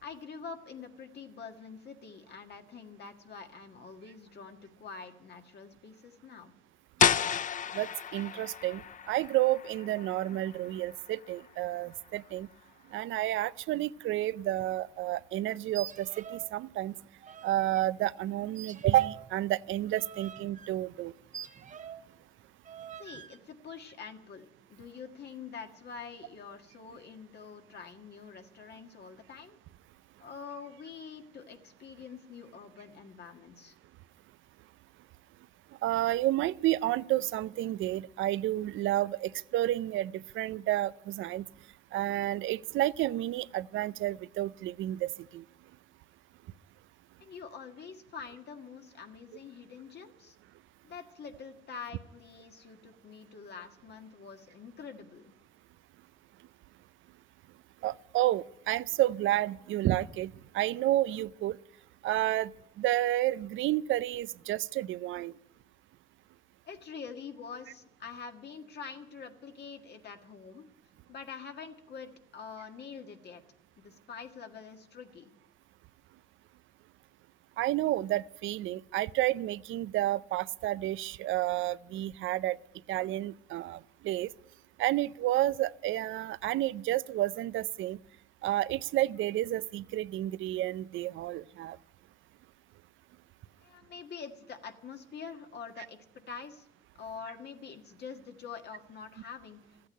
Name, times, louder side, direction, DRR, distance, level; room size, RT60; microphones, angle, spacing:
voice 1, 0.0-6.5 23.0-29.6 30.2-33.7 47.2-50.3 50.8-55.3 66.6-70.7 71.1-73.4 73.8-75.3 93.6-96.0 96.3-96.7 97.0-99.6, left 6 dB, 55° left, 5 dB, 1.7 m, -46 dB
sound 1, 7.0-12.6, left 8 dB, 40° left, 0.5 m, -33 dB
voice 2, 7.7-8.8 9.1-12.5 12.9-16.9 17.4-21.1 35.8-41.4 41.9-45.4 57.8-61.6 62.0-65.3 77.6-82.6 82.9-84.3 84.8-88.0 88.4-91.8, right 15 dB, 80° right, 18 dB, 0.5 m, -30 dB
sound 2, 15.7-16.6 16.8-17.9 18.5-22.1 22.6-23.4, right 9 dB, 40° right, 0.8 m, -46 dB
14.0 x 8.6 x 10.0 m, 0.86 s
cardioid pair, 90°, 20 cm